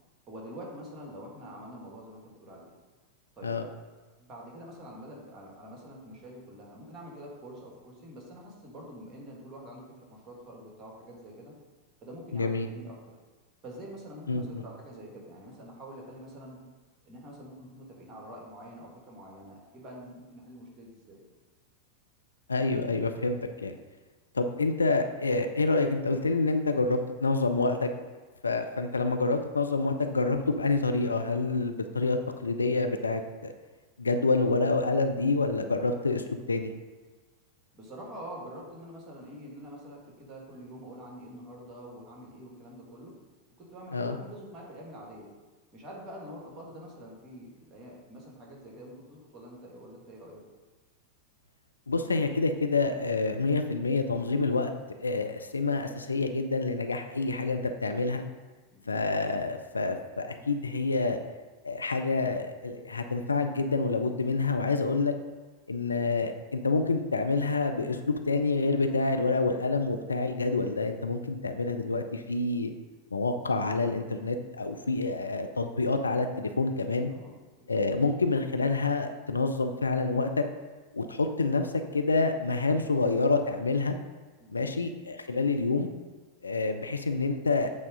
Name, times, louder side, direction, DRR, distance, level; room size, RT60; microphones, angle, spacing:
voice 1, 0.3-2.7 3.3-3.6 4.2-11.5 12.0-12.9 13.6-16.6 17.1-21.2 37.7-43.1 43.6-45.3 45.7-50.4 58.7-59.0 60.4-60.5 77.1-77.4 77.7-78.2 84.4-84.7, equal, 25° right, -2 dB, 2.1 m, -46 dB
voice 2, 12.3-12.7 14.3-14.6 22.5-23.8 24.3-27.9 28.4-33.5 34.0-36.7 43.9-44.2 51.9-54.7 55.0-58.2 58.9-61.2 61.6-65.1 65.7-72.7 73.1-77.1 77.7-80.4 80.9-84.0 84.5-85.9 86.4-87.7, left 3 dB, 75° left, 6 dB, 0.5 m, -27 dB
8.4 x 3.6 x 5.2 m, 1.3 s
figure-of-eight pair, 90°, 0 cm